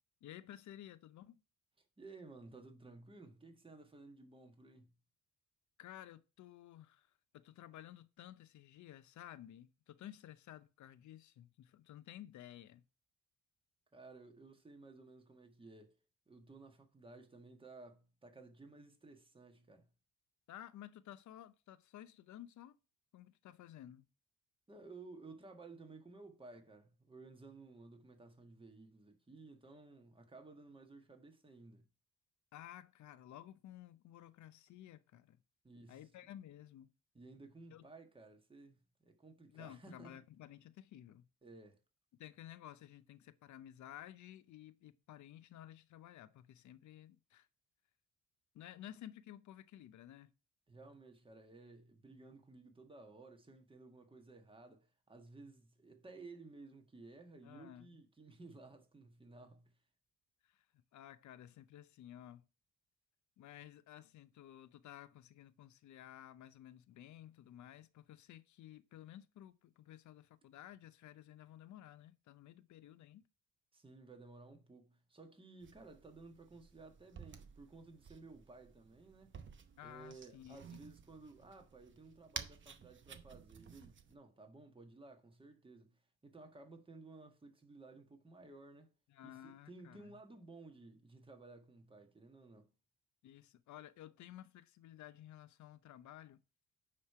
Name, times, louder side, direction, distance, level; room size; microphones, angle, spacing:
voice 1, 0.2-1.4 5.8-12.8 20.5-22.8 23.1-24.1 32.5-35.4 35.9-36.9 37.7-37.8 39.5-41.3 42.2-47.5 48.5-50.3 57.4-57.9 60.4-62.5 63.4-73.3 79.8-80.9 89.1-90.2 93.2-96.4, left 12 dB, 70° left, 0.7 m, -54 dB
voice 2, 2.0-4.9 13.9-16.0 16.3-19.9 24.7-31.9 35.6-36.1 37.1-40.2 41.4-41.8 50.7-59.7 73.7-79.3 79.8-88.9 89.2-92.7, right 3 dB, 15° right, 1.5 m, -56 dB
sound 1, 75.6-84.1, right 7 dB, 40° right, 0.9 m, -53 dB
9.7 x 3.3 x 5.5 m
cardioid pair, 90°, 30 cm